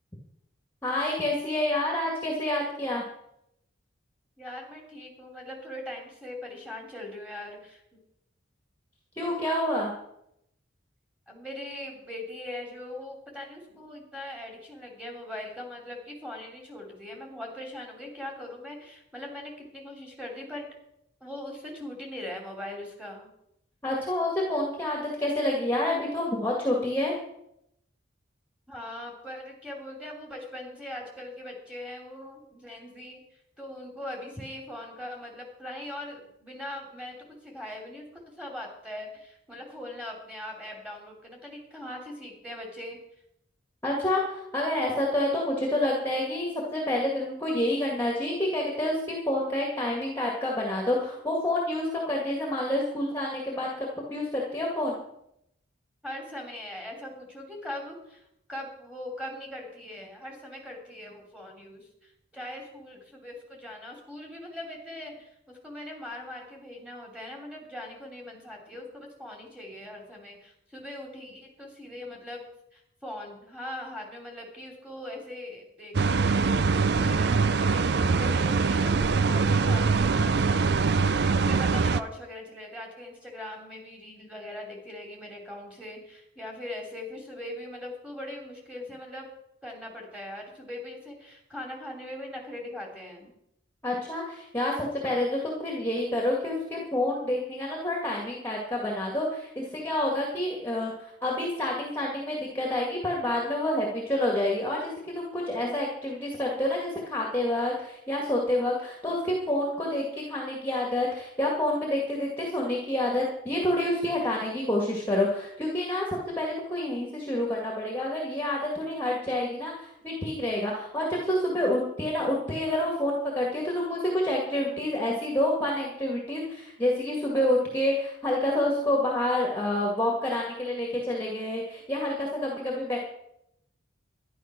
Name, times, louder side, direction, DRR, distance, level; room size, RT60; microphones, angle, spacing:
voice 1, 0.8-3.0 9.2-9.9 23.8-27.1 43.8-55.0 79.4-79.6 93.8-116.1 116.4-133.0, left 1 dB, 10° left, -2 dB, 2.0 m, -28 dB
voice 2, 4.4-7.8 11.3-20.7 21.2-23.3 28.7-43.0 56.0-72.4 72.7-80.6 80.9-89.3 89.6-93.3, left 1 dB, 5° right, 0 dB, 3.1 m, -41 dB
sound 1, 75.9-82.0, right 4 dB, 55° right, 0.5 m, -23 dB
12.0 x 11.0 x 6.0 m, 0.78 s
head